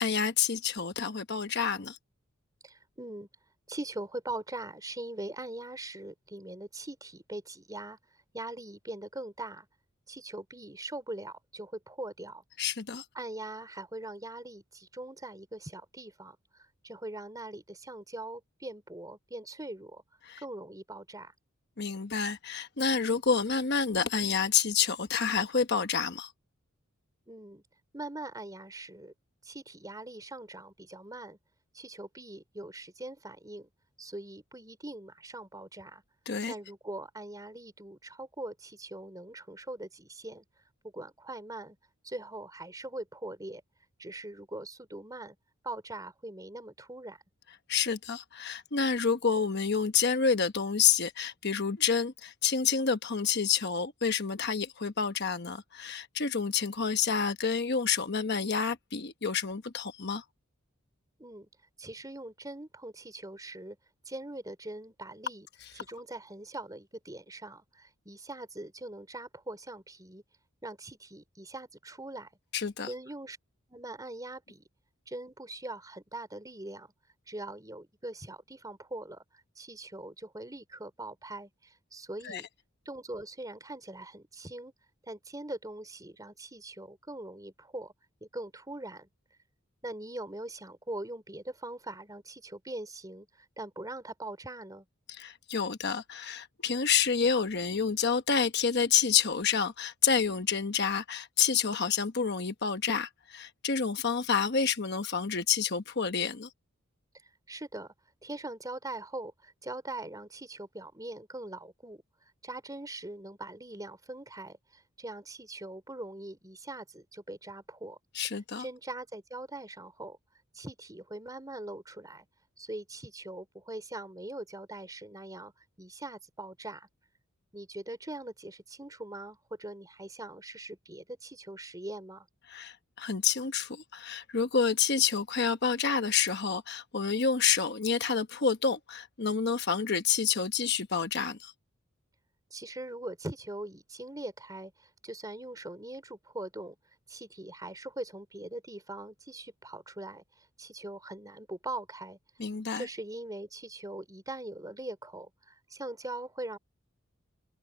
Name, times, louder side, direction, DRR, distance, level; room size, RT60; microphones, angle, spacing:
voice 1, 0.0-2.0 12.6-13.0 20.2-20.4 21.8-26.3 36.3-36.5 47.7-60.2 72.5-72.9 82.2-82.4 95.1-106.5 118.1-118.6 132.5-141.5 152.4-152.9, left 6 dB, 55° left, 1.1 m, -28 dB
voice 2, 2.6-3.3 3.7-8.0 8.3-9.7 10.1-12.4 13.1-20.0 20.4-21.3 27.3-27.6 27.9-29.1 29.4-31.4 31.7-33.7 34.0-36.0 36.5-40.4 40.8-41.8 42.0-43.6 44.0-45.4 45.6-47.2 61.2-61.5 61.8-63.8 64.1-65.5 65.7-70.2 70.6-72.3 72.9-73.4 73.7-74.6 75.1-76.9 77.3-82.5 82.9-84.7 85.1-87.9 88.2-89.1 89.8-94.9 107.5-107.9 108.2-112.0 112.4-118.0 118.6-120.2 120.5-122.3 122.6-125.5 125.8-126.9 127.5-132.3 142.5-146.8 147.1-152.2 152.7-156.6, right 2 dB, 15° right, 4.0 m, -42 dB
open air
head